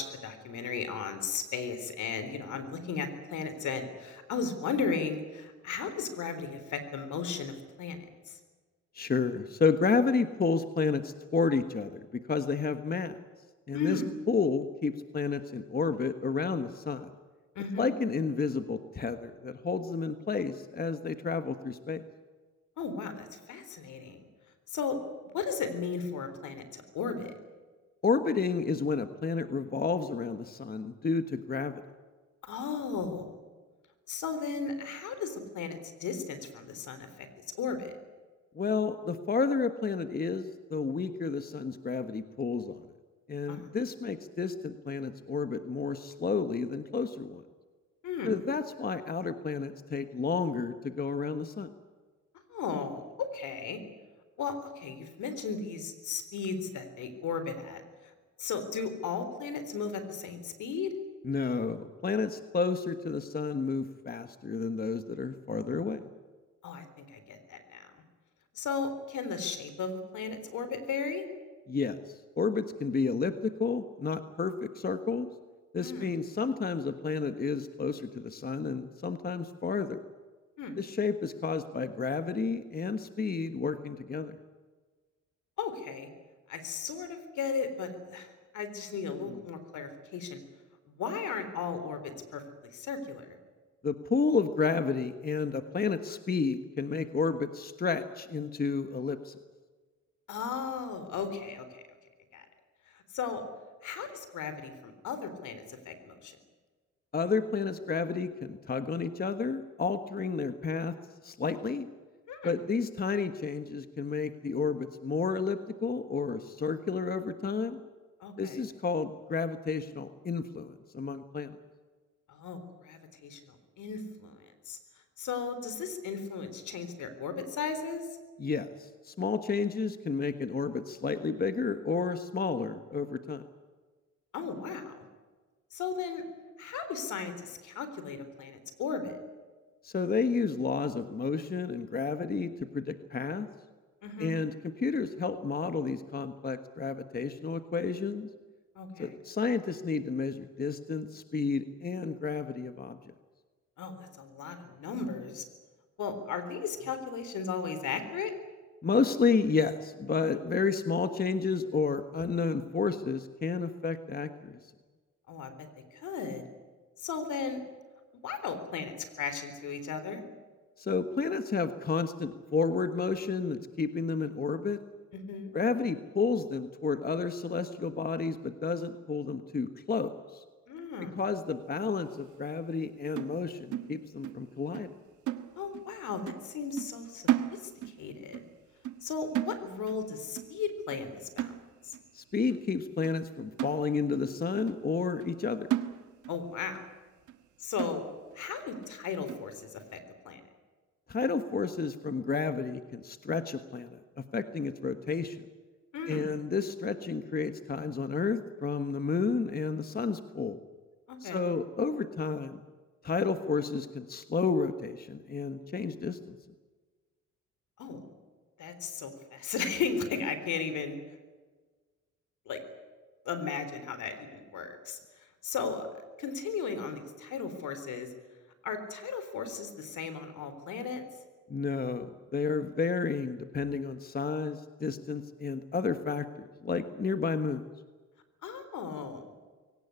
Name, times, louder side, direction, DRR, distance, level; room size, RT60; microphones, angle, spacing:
voice 1, 0.0-8.4 13.7-14.1 17.6-17.9 22.8-24.3 24.7-25.0 25.3-27.3 32.4-33.3 34.1-37.3 37.6-37.9 43.5-43.8 48.0-48.3 52.5-53.8 54.4-57.8 58.4-60.9 66.6-67.9 68.5-71.2 75.8-76.1 80.6-80.8 85.6-86.1 86.5-90.4 90.9-92.4 92.7-93.4 100.3-101.8 102.3-102.5 102.9-103.4 103.8-106.4 112.3-112.5 118.2-118.6 122.3-124.3 124.7-124.8 125.2-128.1 134.3-135.1 135.7-136.2 136.6-139.2 144.0-144.4 148.8-149.2 153.8-155.5 156.0-158.3 165.3-165.7 165.9-166.4 167.0-167.6 168.2-168.9 169.2-170.2 175.1-175.5 180.7-181.2 185.6-187.7 188.0-188.5 189.0-191.5 191.8-192.0 196.3-196.8 197.6-198.1 198.3-200.0 200.2-200.4 205.9-206.3 211.1-211.5 217.8-218.0 218.6-221.0 222.5-222.6 223.3-225.0 225.4-225.9 226.2-228.1 228.6-231.0 238.4-239.3, left 6 dB, 75° left, 11 dB, 3.8 m, -36 dB
voice 2, 8.9-13.2 13.7-14.0 14.3-17.1 17.8-22.0 28.0-31.8 38.5-42.9 43.3-47.4 48.2-51.7 61.2-66.1 71.7-75.3 75.7-80.0 80.8-84.3 89.3-89.4 93.8-99.4 107.1-110.9 111.2-111.9 112.4-117.8 118.4-121.6 128.4-133.4 139.8-143.5 144.2-148.3 149.0-153.0 158.8-164.6 170.8-174.8 175.5-180.4 181.2-184.9 192.1-195.7 201.1-205.4 206.1-210.6 211.2-212.6 213.0-216.4 231.5-237.6, left 5 dB, 30° left, 10 dB, 1.4 m, -31 dB
sound 1, 183.2-184.5 184.7-185.0 185.3-186.0 186.3-186.5 186.8-188.0 188.3-188.5 188.8-189.1 189.3-190.0 190.4-190.6 190.9-191.1 191.4-192.0 192.5-192.6 193.0-193.2 193.6-194.3 194.7-194.8 195.2-195.4 195.7-196.4 196.7-196.8 197.3-197.4 197.8-198.3 198.8-198.9 199.3-199.5, right 13 dB, 80° right, 1.5 m, -35 dB
23.5 x 18.0 x 9.8 m, 1.4 s
cardioid pair, 90°, 30 cm